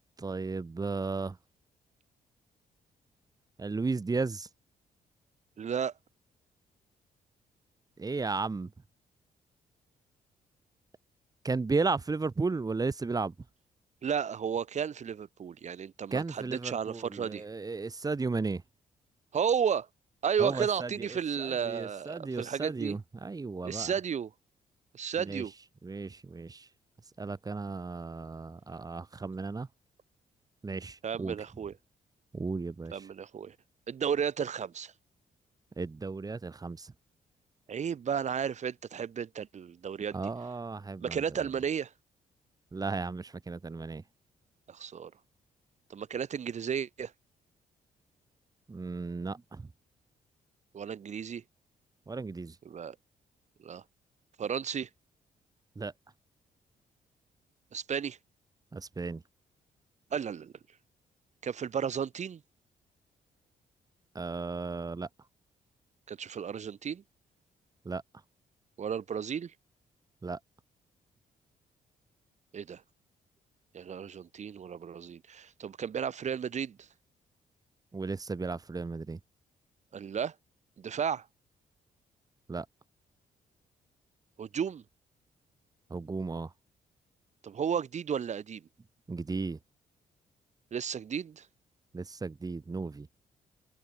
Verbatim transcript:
طيب آه، لويس دياز. لا. ايه يا عم؟ كان بيلعب في ليفربول ولا لسه بيلعب؟ لا هو كان في ليفربول، يعني انت ما كان في تحددش على ليفربول. الفترة دي. آه، الساديو ماني. هو. ايوه هو كده، اعطيني الساديو في الساديو ال- الساديو في الحاجات الساديو، دي. ايوه بقى. الساديو. الساديو. ماشي ماشي ماشي. اسالك انا. آه، اخمن انا. ماشي خمن قول. اخويا. قول يا باشا. خمن اخويا. الدوريات الخمسة. الدوريات الخمسة. عيب بقى، انا عارف انت تحب انت الدوريات دي. اه احب انا ماكينات الدوريات دي. ألمانية. لا يا عم مش ماكينة ألمانية. يا خسارة. طب ماكينات انجليزية. مم، لا. ولا انجليزي. ولا انجليزي. يبقى لا. فرنسي. لا. اسباني. اسباني. لا لا لا لا. كان في البرازنتين. آه لا. كانش في الارجنتين. لا. ولا البرازيل. لا. ايه ده؟ يعني لا ارجنتين ولا برازيل. طب كان بيلعب في ريال مدريد. ولسه بيلعب في ريال مدريد. قال لا. دفاع. لا. هجوم. هجوم اه. طب هو جديد ولا قديم؟ جديد. لسه جديد. لسه جديد نوفي.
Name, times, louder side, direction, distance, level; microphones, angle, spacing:
voice 1, 0.2-1.4 3.6-4.5 8.0-8.7 11.4-13.3 16.1-18.6 20.4-24.0 25.2-25.5 25.8-26.7 27.2-29.7 30.6-31.4 32.3-33.1 35.8-36.9 40.1-41.5 42.7-44.0 48.7-49.7 52.1-52.6 55.8-55.9 58.7-59.2 64.1-65.1 67.8-68.0 70.2-70.4 77.9-79.2 82.5-82.7 85.9-86.5 89.1-89.6 91.9-93.1, right 4 dB, 25° right, 2.7 m, -34 dB
voice 2, 5.6-5.9 14.0-17.4 19.3-19.9 20.2-23.0 23.6-24.3 24.9-25.5 31.0-31.7 32.9-33.5 33.9-34.9 37.7-40.2 41.0-41.9 44.7-45.1 45.9-47.1 50.7-51.4 52.7-52.9 53.6-53.8 54.4-54.9 57.7-58.2 60.1-60.5 61.4-62.4 66.1-67.0 68.8-69.5 72.5-72.8 73.7-76.8 79.9-80.3 80.8-81.2 84.4-84.8 87.4-88.6 90.7-91.4, right 7 dB, 50° right, 3.1 m, -33 dB
cardioid pair, 105°, 15 cm